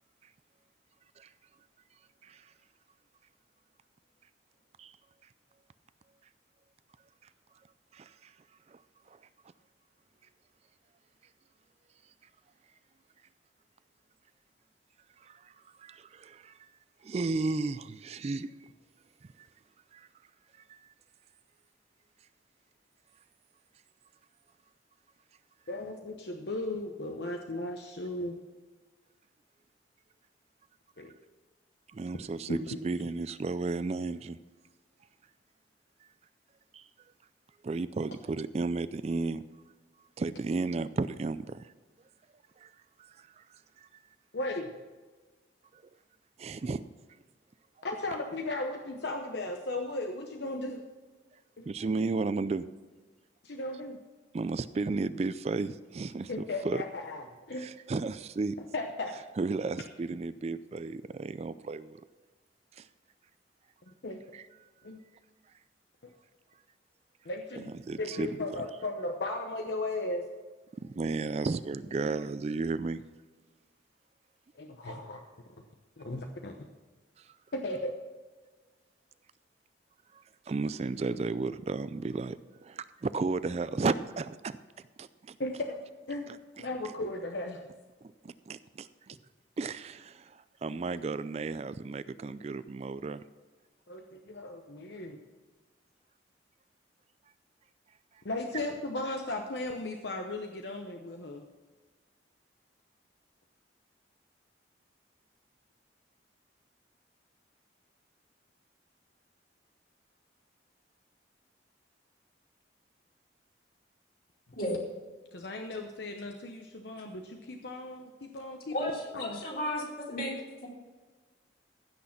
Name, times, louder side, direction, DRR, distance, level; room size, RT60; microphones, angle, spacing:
voice 1, 7.9-8.3 8.7-8.8 15.2-15.5 15.8-16.7 17.0-18.5 19.4-19.5 19.9-20.1 20.7-20.9 31.9-32.6 32.8-34.4 36.7-36.8 37.6-39.4 40.2-41.7 42.6-42.7 43.2-43.4 46.4-46.8 51.6-52.7 54.3-56.3 56.6-56.8 57.6-58.5 59.4-62.0 62.8-62.9 64.3-64.4 67.9-68.3 70.8-73.0 80.1-82.4 82.6-84.6 85.0-85.4 88.0-89.2 89.6-93.2, right 3 dB, 35° right, 14 dB, 0.3 m, -33 dB
voice 2, 25.7-28.4 31.0-31.1 32.5-32.8 44.3-44.7 47.8-50.8 51.6-51.7 53.4-54.0 56.3-57.7 58.7-59.2 64.0-64.2 64.8-65.0 66.0-66.1 67.2-67.7 68.0-70.3 74.6-75.2 75.5-75.6 76.0-76.5 77.5-77.9 85.4-85.8 86.1-86.3 86.6-87.6 93.9-95.2 98.2-101.4 115.3-119.4, left 2 dB, 65° left, 3 dB, 0.9 m, -36 dB
voice 3, 118.7-120.7, left 1 dB, 50° left, -2 dB, 3.2 m, -34 dB
15.5 x 6.4 x 5.9 m, 1.3 s
head